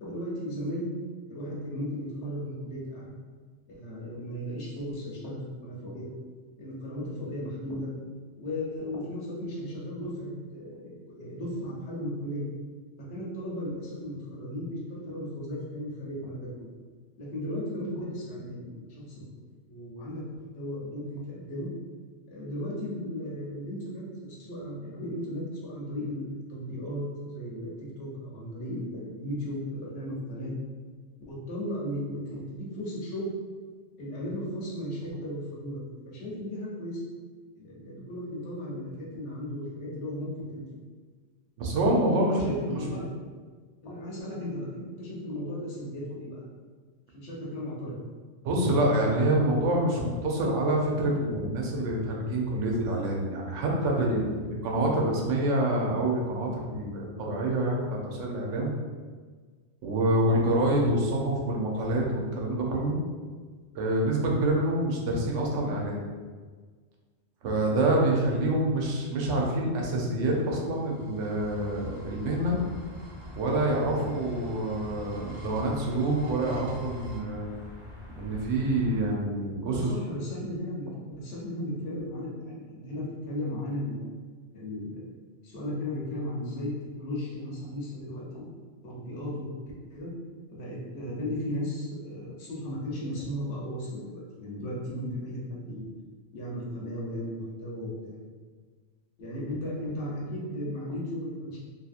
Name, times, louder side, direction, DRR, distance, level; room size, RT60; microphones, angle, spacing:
voice 1, 0.0-0.9 1.3-3.1 3.7-6.1 6.6-7.9 8.4-12.4 13.1-16.7 17.2-19.2 19.7-20.2 20.5-21.7 22.3-27.7 28.0-30.5 31.3-33.3 34.0-35.8 36.0-37.0 37.6-40.7 42.2-43.1 43.8-46.4 47.1-48.0 79.7-84.1 84.5-85.0 85.4-88.4 88.8-89.5 89.9-90.1 90.5-95.9 96.3-98.2 99.2-101.6, left 1 dB, 60° left, -5 dB, 1.0 m, -35 dB
voice 2, 41.6-43.0 48.4-58.7 59.8-63.0 63.7-66.0 67.4-72.6 73.4-77.5 78.2-79.9, right 1 dB, 75° right, -1 dB, 0.9 m, -27 dB
sound 1, 70.3-77.2, equal, 45° right, 0.6 m, -44 dB
sound 2, 71.4-79.1, left 1 dB, 30° left, 0.7 m, -44 dB
2.8 x 2.6 x 2.4 m, 1.5 s
omnidirectional pair, 1.3 m